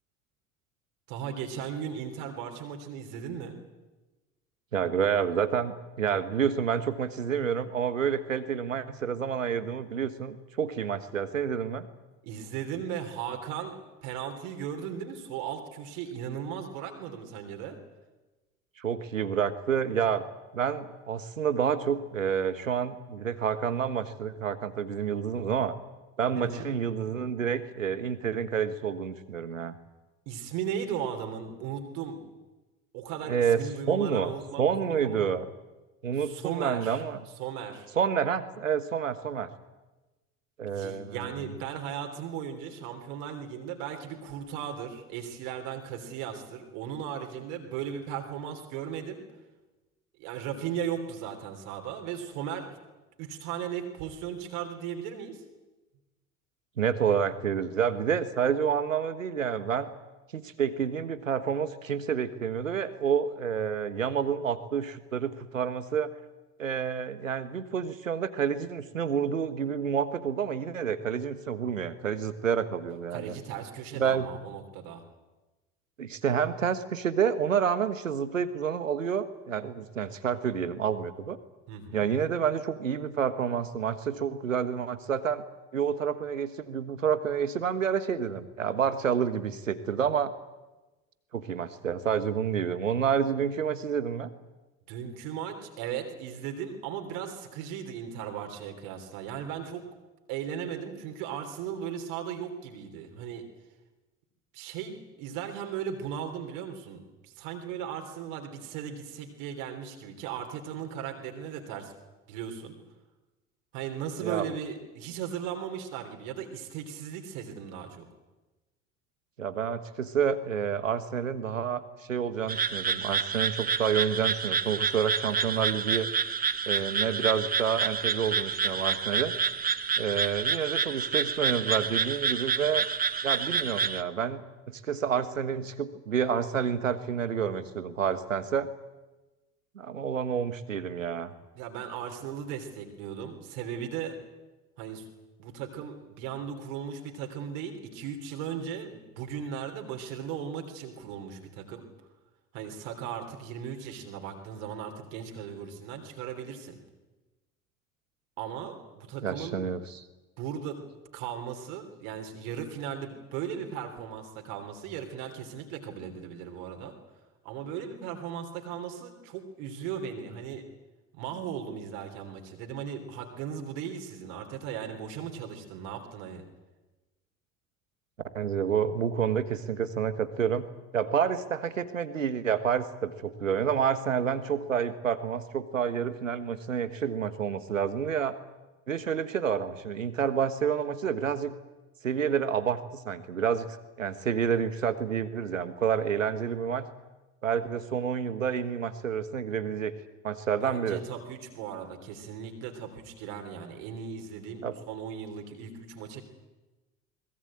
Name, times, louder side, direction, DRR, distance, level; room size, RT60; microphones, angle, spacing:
voice 1, 1.1-3.6 12.2-17.8 26.3-26.7 30.2-32.2 32.9-35.2 36.1-37.0 37.4-37.9 40.7-49.2 50.2-52.8 53.2-55.4 73.1-75.0 81.7-82.1 94.9-99.9 100.3-103.4 104.5-111.9 112.3-112.8 113.7-118.1 141.5-144.2 144.8-145.0 145.4-151.9 152.5-156.8 158.4-159.6 160.4-160.8 161.1-166.9 167.4-170.6 171.1-176.4 200.6-206.2, right 8 dB, 60° right, 5 dB, 3.4 m, -37 dB
voice 2, 4.7-11.9 18.8-20.3 20.5-25.7 26.2-29.8 33.3-33.6 33.9-34.3 34.6-35.5 36.0-37.2 38.0-39.5 40.6-41.3 56.8-59.9 60.3-66.1 66.6-73.4 73.9-74.3 76.0-81.4 81.9-85.4 85.7-90.3 91.3-94.3 114.2-114.5 119.4-121.8 122.1-126.1 126.7-129.3 130.0-132.9 133.2-138.7 139.7-141.3 159.2-160.0 178.3-180.7 180.9-188.3 188.9-191.5 192.0-193.7 194.0-196.9 197.4-199.9 200.2-201.0 204.6-204.7, right 7 dB, 85° right, 13 dB, 1.4 m, -29 dB
sound 1, 122.5-134.0, right 6 dB, 25° right, 1.2 m, -28 dB
22.5 x 20.5 x 8.7 m, 1.1 s
figure-of-eight pair, 65°, 38 cm